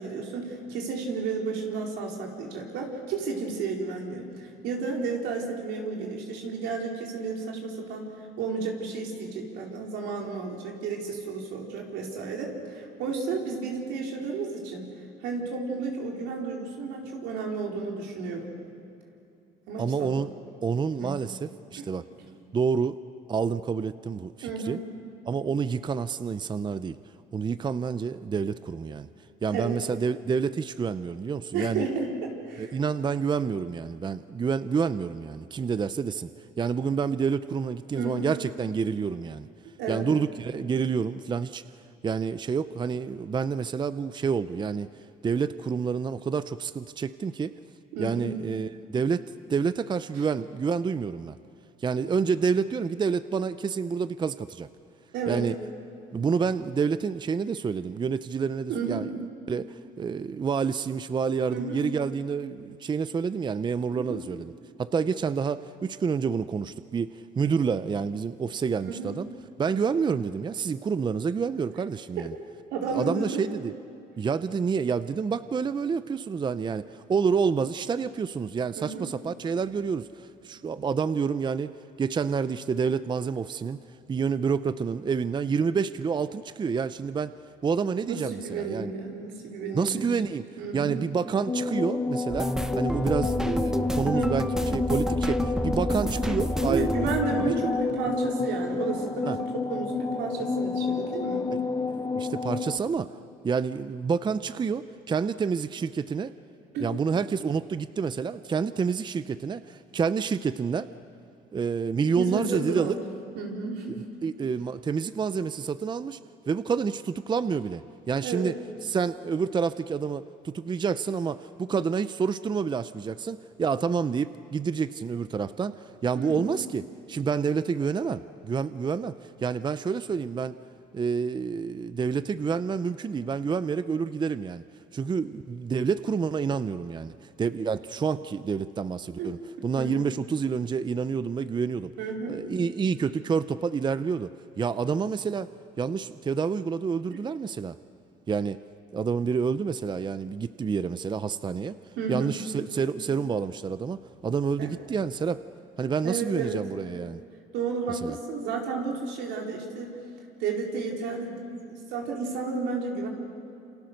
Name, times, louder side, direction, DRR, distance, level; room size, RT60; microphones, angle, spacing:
voice 1, 0.0-8.1 8.4-14.9 15.2-18.5 19.7-20.1 21.0-21.1 21.8-21.9 24.4-24.9 29.5-29.7 31.5-32.7 37.9-38.3 39.8-40.1 47.9-48.4 55.1-55.4 58.7-59.1 61.5-61.8 63.9-64.2 68.9-69.1 72.7-73.4 78.8-79.1 88.1-90.1 90.6-91.0 94.1-94.5 96.6-101.5 106.7-106.9 112.1-113.0 113.4-114.0 118.2-118.5 126.1-126.5 139.2-139.3 139.8-140.0 142.0-142.4 147.1-147.2 152.0-152.4 156.0-156.6 157.5-159.9 160.4-161.4 161.7-163.1, right 4 dB, 90° right, 0 dB, 4.4 m, -32 dB
voice 2, 19.8-20.3 20.6-22.0 22.5-23.0 23.3-24.8 25.2-27.0 27.3-29.1 29.4-31.9 32.6-36.3 36.6-39.5 39.9-41.6 42.0-47.5 48.0-51.4 51.8-54.7 55.3-55.5 56.1-59.1 59.5-64.5 64.8-69.3 69.6-72.3 72.9-73.7 74.2-83.8 84.1-87.3 87.6-88.9 89.7-90.5 90.7-97.1 99.3-99.4 101.9-103.1 103.4-106.3 106.8-110.9 111.5-113.0 113.9-116.2 116.5-118.5 118.8-130.6 130.9-134.6 134.9-139.4 139.6-141.9 142.3-145.5 145.8-147.8 148.3-148.6 148.9-151.8 152.1-155.4 155.8-157.2 157.9-158.2, right 6 dB, 25° right, 14 dB, 0.6 m, -28 dB
sound 1, 91.5-102.8, left 3 dB, 25° left, 1.6 m, -29 dB
sound 2, 92.3-99.1 99.4-100.4 100.7-101.1 101.4-101.6, equal, 5° right, 0.9 m, -31 dB
28.5 x 27.5 x 6.6 m, 2.6 s
cardioid pair, 110°, 17 cm